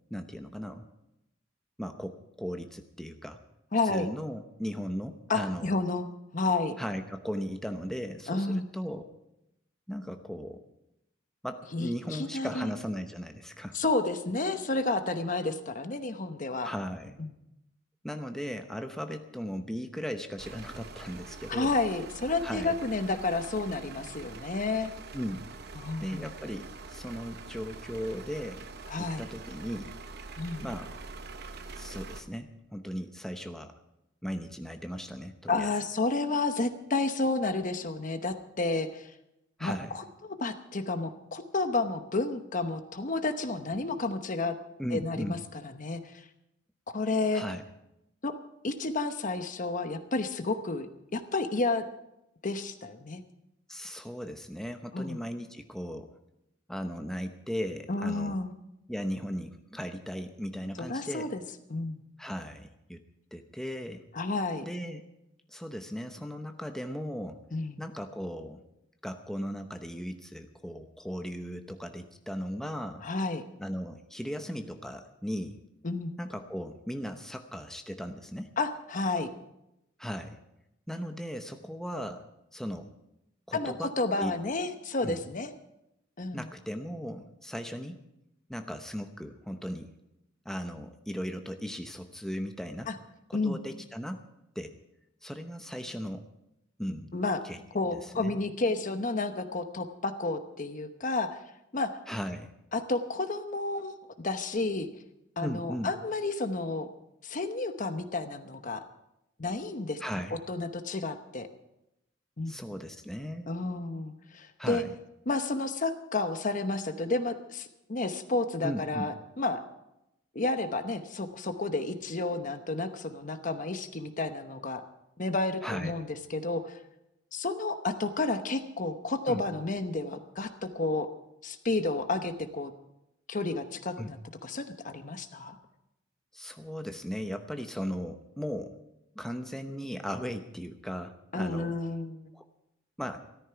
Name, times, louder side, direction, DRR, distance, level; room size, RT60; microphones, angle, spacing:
voice 1, 0.1-0.9 1.8-3.4 3.8-5.7 6.8-9.1 9.9-10.6 11.4-13.8 16.6-17.2 18.0-21.7 22.4-22.7 25.1-25.4 26.0-28.6 29.0-29.9 30.6-31.0 31.7-33.7 34.2-35.7 39.6-39.9 44.8-45.4 47.3-47.6 53.7-56.1 56.7-58.4 58.9-61.3 62.2-63.0 63.3-64.0 64.6-65.0 65.5-67.4 67.8-68.6 69.0-73.0 73.6-75.6 76.2-78.5 80.0-80.4 80.9-82.2 82.5-82.9 83.5-83.9 84.2-84.3 85.0-85.2 86.3-88.0 88.5-89.9 90.4-92.9 93.3-94.2 94.5-94.7 95.2-96.2 96.8-97.1 97.4-97.6 97.9-98.4 102.1-102.5 105.4-105.9 110.0-110.4 112.5-113.5 114.6-114.9 118.6-119.1 125.6-125.9 129.3-129.4 134.0-134.1 136.3-138.8 139.1-141.8 142.3-142.4 143.0-143.3, equal, ahead, 5 dB, 0.8 m, -37 dB
voice 2, 3.7-4.1 5.3-6.1 6.3-6.8 8.3-8.6 11.7-12.7 13.7-16.7 17.2-17.3 21.5-24.9 25.8-26.3 28.9-29.2 30.4-30.7 35.5-39.1 39.6-44.6 44.9-45.4 45.6-46.2 46.9-47.4 48.2-48.3 48.6-51.9 52.4-53.2 54.9-55.2 57.9-58.5 60.8-61.4 61.7-62.0 64.1-64.7 67.5-67.8 73.0-73.4 75.8-76.1 78.6-79.3 83.5-85.5 86.2-86.5 92.9-93.0 93.3-93.6 97.1-97.4 97.7-101.4 101.7-101.9 102.7-104.9 105.4-106.9 107.2-108.8 109.4-110.0 110.5-111.5 112.4-112.7 113.5-114.8 115.3-119.6 120.3-124.8 125.2-126.8 127.3-131.1 131.4-132.7 133.3-134.2 134.4-135.6 141.3-142.2, left 3 dB, 40° left, 9 dB, 0.9 m, -31 dB
sound 1, 20.4-32.2, right 3 dB, 55° right, 0.9 m, -45 dB
14.0 x 13.5 x 5.8 m, 0.86 s
head